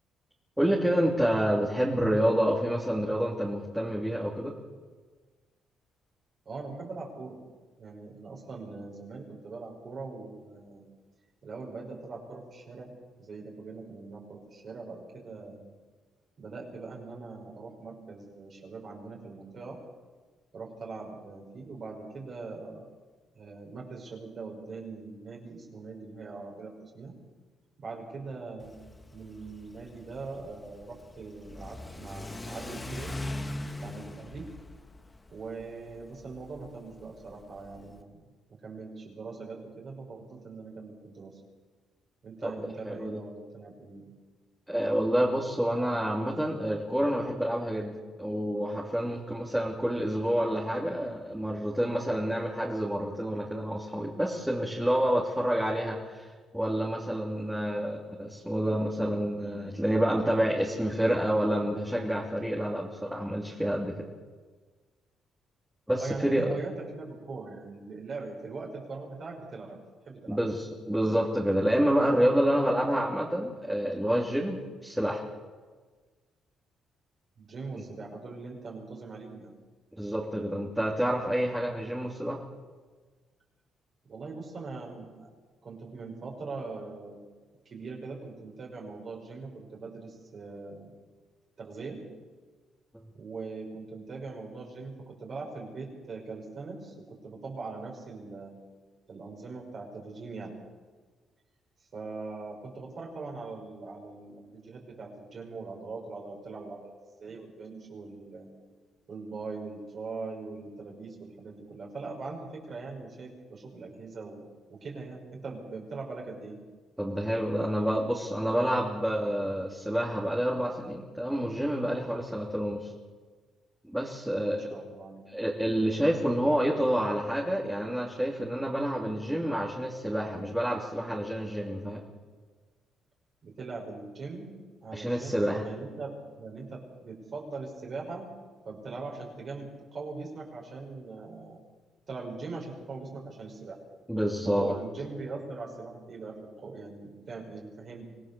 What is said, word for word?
قول لي كده، انت بتحب الرياضة او في مثلا رياضة انت مهتم بيها او كده؟ اه انا بحب العب كوره. يعني انا اصلا زمان كنت بلعب كوره، والاول بدات العب كوره في الشارع زي ده. كلنا كنا بنلعب كوره في الشارع. بعد كده بدات بقى ان انا اروح مركز شباب عندنا في المنطقه، رحت العب فيه. وبعد كده آه، مركز الشباب ده وداني نادي اسمه نادي الهيئه العربيه للتصنيع. بعد كده من النادي ده آه، رحت قعدت مع عادل الكيري بتاع النادي الاهلي. وبس الموضوع ما تمش بقى بصراحة، يعني ما ما كملتش. الدراسة جت وكده، ففضلت إن أنا أكمل في الدراسة. أنت طب متابع حلو إيه ده. ولا بتلعب إيه؟ آه والله بص، هو انا عامة الكورة انا بحب العبها جدا، وحرفيا ممكن مثلا كل اسبوع ولا حاجة مرتين مثلا نعمل حجز مرتين ولا كده انا واصحابي، بس مش اللي هو بقى بتفرج عليها ولا مثلا آه، اسمه ده مثلا آه، تلاقيه بقى متابع اسم فرقة ولا بشجع فريق. لا لا بصراحة ماليش فيها قد كده. أه بس يعني في أنت رياضة. هواياتك لعب الكورة، يعني اللعب في الوقت الفراغ بتاعك بتلعب، بتحب تلعب. بز... بالظبط كده. لا اما بقى الرياضة اللي انا بلعبها عامة آه، اللي هو الجيم، السباحة. الجيم والسباحة دول اللي أنت منتظم عليهم يعني. بالظبط كده. انت تعرف اي حاجه عن الجيم والسباحه؟ والله بص، أنا كنت من فترة كبيرة كده كنت متابع موضوع الجيم. كنت بدرس آه، تغذية، وكنت متابع موضوع الجيم، فكنت بلعب في البيت كاليستانكس، وكنت بطبق على نفسي ال- الأنظمة بتاعة الرجيم يعني. فكنت بتفرج طبعا على ال... على الفيديوهات بتاعة الجيم والعضلات، والعضلات بتلعب العضلات ازاي، والبنش وال... والباي والتراي والترابيس والحاجات دي كلها. فلا بقى عندي فكرة يعني، وشايف بشوف الأجهزة و... وكده يعني. انت ب- بتلعب بالك قد ايه؟ طب ده حلو ده. انا بقى بص، انا بلعب آه، السباحه بقى لي اربع سنين تمام، والجيم بقى لي حوالي سنتين ونص. بس ما آه، شاء الله عليك. اللي شايفه ان هو يطغى على حاجه، يعني انا شايف ان انا بلعب الجيم عشان السباحه، مش بلعب السباحه علشان الجيم، فاهم؟ بتلعب الجيم عشان علشان السباحه. يعني انت يعني انت بتفضل السباحة، فبتلعبها عشان تجم... تقوي جسمك، عشان تلعب الجيم عشان تقوي جسمك عشان السباحة. طب هو بالظبط. الجيم بيأثر على السباحة في ايه بقى في القو... يعني بتاع... يعني فهمني.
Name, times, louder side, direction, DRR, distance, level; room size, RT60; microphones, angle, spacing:
voice 1, 0.6-4.5 42.4-43.2 44.7-47.9 48.2-64.0 65.9-66.5 70.3-75.2 80.0-82.4 117.0-122.9 123.8-124.6 125.3-132.0 134.9-135.6 144.1-144.7, equal, 5° right, -2 dB, 3.1 m, -28 dB
voice 2, 6.5-7.4 7.8-10.8 11.4-12.9 13.2-15.7 16.4-19.8 20.5-22.8 23.3-27.1 27.8-33.2 33.8-34.5 35.3-38.2 38.6-41.4 42.2-44.0 44.8-45.0 66.0-70.4 77.4-79.5 84.0-85.3 85.6-87.2 87.7-90.9 91.6-92.0 93.1-96.9 97.2-98.6 99.1-100.6 101.9-106.9 107.2-108.5 109.1-114.4 114.7-116.6 124.3-125.3 133.4-134.5 134.8-138.3 138.6-141.6 142.1-143.8 144.4-148.0, right 3 dB, 50° right, -2 dB, 5.5 m, -41 dB
Car / Accelerating revving vroom, 28.6-38.0, left 1 dB, 20° left, 1.6 m, -41 dB
25.0 x 18.0 x 7.0 m, 1.4 s
cardioid pair, 90°, 0 cm